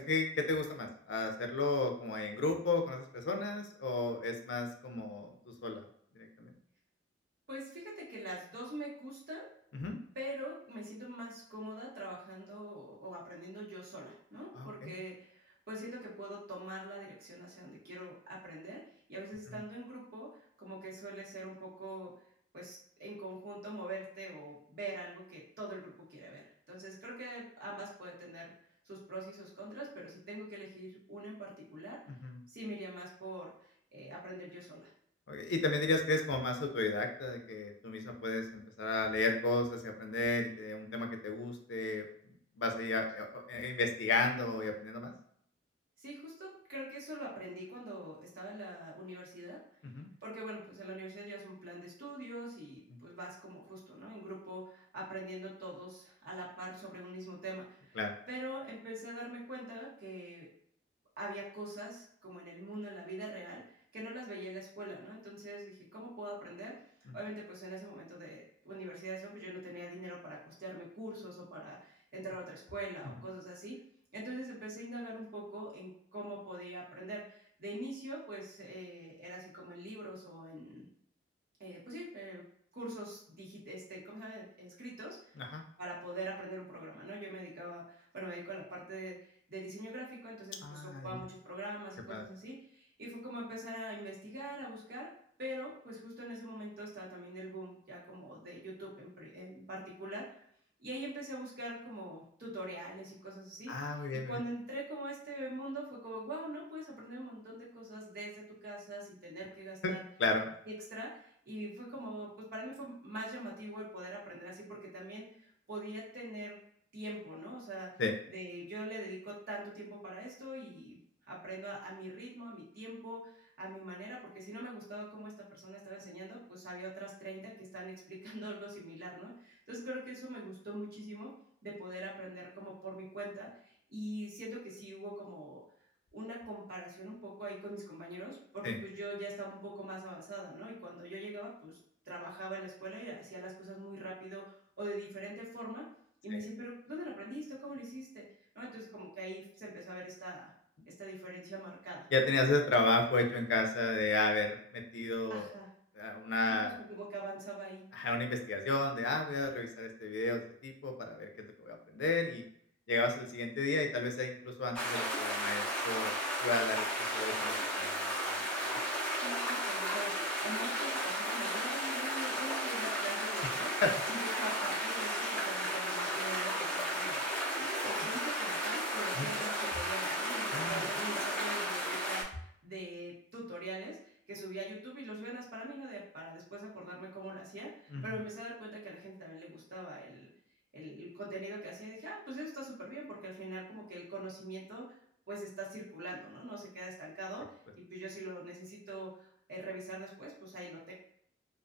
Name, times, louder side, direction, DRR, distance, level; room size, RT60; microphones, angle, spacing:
voice 1, 0.0-5.3 5.6-5.8 6.1-6.5 9.7-10.0 14.5-14.9 32.1-32.4 35.3-42.1 42.6-45.1 49.9-50.1 58.0-58.1 85.4-85.6 90.6-91.1 92.1-92.2 103.7-104.4 109.8-109.9 110.2-110.4 118.0-118.1 138.6-138.8 152.1-155.5 156.0-156.8 157.9-162.4 162.9-166.9 167.1-168.4 173.8-173.9 179.2-179.3 180.5-180.8 187.9-188.0, left 2 dB, 70° left, 4 dB, 0.4 m, -33 dB
voice 2, 7.5-9.5 10.1-18.8 19.1-20.3 20.6-22.1 22.5-28.5 28.8-32.0 32.5-33.5 33.9-34.9 46.0-49.6 50.2-60.5 61.2-63.6 63.9-66.8 67.1-73.8 74.1-80.9 81.6-82.4 82.7-85.4 85.8-89.1 89.5-95.1 95.4-100.5 100.8-110.0 110.6-116.6 116.9-117.9 118.3-121.0 121.3-131.3 131.6-135.6 136.1-141.8 142.0-144.4 144.8-145.8 146.2-148.2 148.5-150.5 151.0-152.1 155.3-155.7 156.5-157.8 169.2-173.7 174.1-190.3 190.7-195.0 195.3-197.5 197.9-200.9, right 1 dB, 60° right, -5 dB, 1.1 m, -44 dB
sound 1, 164.7-182.2, equal, 5° left, 0.5 m, -34 dB
2.4 x 2.3 x 2.5 m, 0.64 s
head